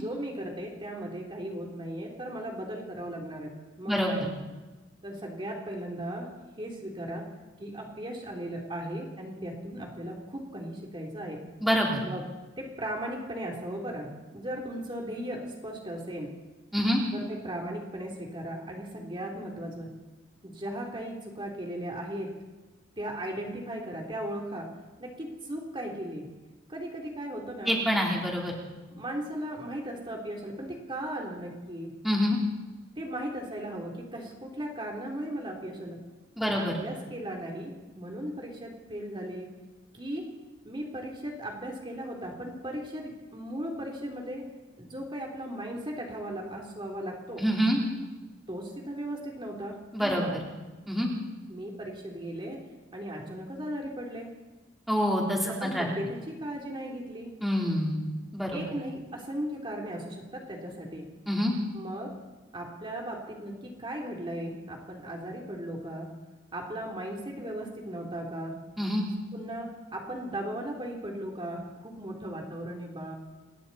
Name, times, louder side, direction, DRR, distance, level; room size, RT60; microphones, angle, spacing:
voice 1, 0.0-3.5 3.8-4.3 5.0-6.3 6.6-7.2 7.6-11.4 12.0-12.2 12.6-16.3 17.1-19.9 20.4-22.3 23.0-24.7 25.0-26.3 26.7-27.8 29.0-31.9 32.9-36.0 36.4-39.5 39.9-40.2 40.6-44.4 44.8-47.4 48.5-50.4 51.5-52.6 52.9-54.3 55.3-57.3 58.5-61.1 61.7-62.1 62.5-66.1 66.5-68.6 69.3-73.2, right 1 dB, 25° right, -1 dB, 3.3 m, -37 dB
voice 2, 11.6-12.0 16.7-17.0 27.7-28.5 32.0-32.4 36.4-36.7 47.4-47.8 49.9-50.4 50.9-51.1 54.9-55.9 57.4-58.0 58.3-58.6 61.3-61.5 68.8-69.1, equal, ahead, -3 dB, 3.7 m, -26 dB
28.5 x 21.5 x 4.2 m, 1.2 s
head